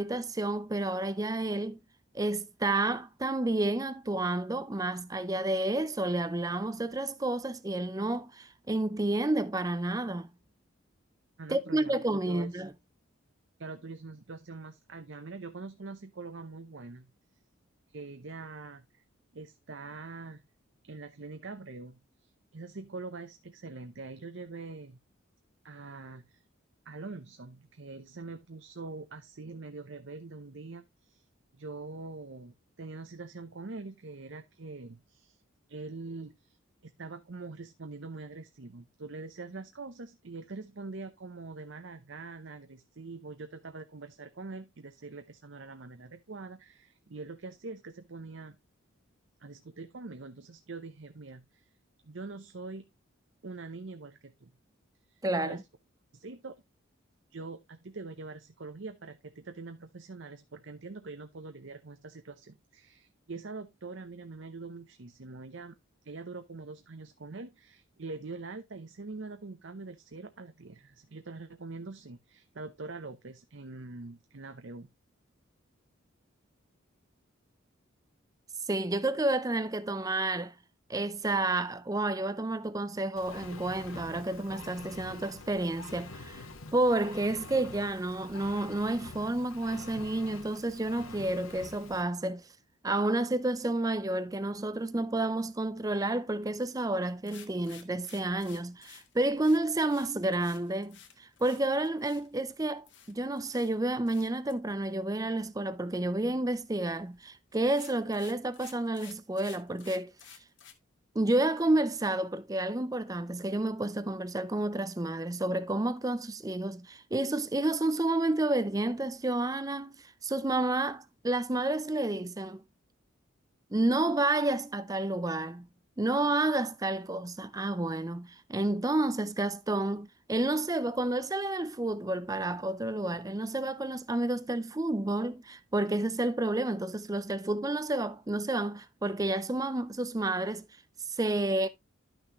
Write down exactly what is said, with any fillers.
habitación, pero ahora ya él está también actuando más allá de eso. Le hablamos de otras cosas y él no entiende para nada. Ah, ¿Qué no, pero me ya tú, tú recomiendas? ves que lo tuyo es una situación más allá. Mira, yo conozco una psicóloga muy buena, que ella está en la clínica Abreu. Esa psicóloga es excelente. Ahí yo llevé a Alonso, que él se me puso así medio rebelde un día. Yo tenía una situación con él que era que él estaba como respondiendo muy agresivo. Tú le decías las cosas y él te respondía como de mala gana, agresivo. Yo trataba de conversar con él y decirle que esa no era la manera adecuada. Y él lo que hacía es que se ponía a discutir conmigo. Entonces yo dije, mira, yo no soy una niña igual que tú. Claro. Entonces, necesito, yo a ti te voy a llevar a psicología para que a ti te atiendan profesionales porque entiendo que yo no puedo lidiar con esta situación. Y esa doctora, mira, me, me ayudó muchísimo. Ella, ella duró como dos años con él y le dio el alta y ese niño ha dado un cambio del cielo a la tierra. Así que yo te la recomiendo, sí. La doctora López en, en la Abreu. Sí, yo creo que voy a tener que tomar esa, wow, yo voy a tomar tu consejo en cuenta ahora que tú me estás diciendo tu experiencia, porque es que ya no, no, no hay forma con ese niño, entonces yo no quiero que eso pase a una situación mayor que nosotros no podamos controlar, porque eso es ahora que él tiene trece años, pero ¿y cuando él sea más grande? Porque ahora él- él- es que yo no sé, yo voy a- mañana temprano yo voy a ir a la escuela porque yo voy a investigar qué es lo que a él le está pasando en la escuela, porque yo he conversado, porque algo importante es que yo me he puesto a conversar con otras madres sobre cómo actúan sus hijos y sus hijos son sumamente obedientes, Joana. Sus mamás, las madres le dicen, no vayas a tal lugar, no hagas tal cosa. Ah, bueno. Entonces, Gastón, él no se va, cuando él sale del fútbol para otro lugar, él no se va con los amigos del fútbol, porque ese es el problema. Entonces, los del fútbol no se va, no se van, porque ya su mam- sus madres se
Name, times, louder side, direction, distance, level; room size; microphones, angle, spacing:
voice 1, 0.0-1.8 2.1-10.3 11.5-12.7 55.2-55.6 78.7-80.5 80.9-86.5 86.7-92.4 92.8-110.1 111.1-122.6 123.7-125.7 126.0-140.7 141.1-141.7, right 2 dB, 15° right, 0.5 m, -30 dB
voice 2, 11.4-12.6 13.6-17.1 17.9-19.0 19.3-20.4 20.8-25.0 25.6-26.4 26.8-31.2 31.5-35.4 35.7-36.6 36.8-48.6 49.4-51.7 52.0-52.9 53.4-54.5 55.1-55.6 56.1-56.6 57.3-65.7 66.0-74.9, right 3 dB, 65° right, 0.8 m, -44 dB
Engine, 83.2-92.0, left 3 dB, 80° left, 1.6 m, -46 dB
sound 1, 97.3-102.5 102.9-103.7 104.1-104.5 107.0-107.2 107.5-110.7, left 8 dB, 60° left, 1.6 m, -53 dB
11.5 x 6.1 x 2.9 m
head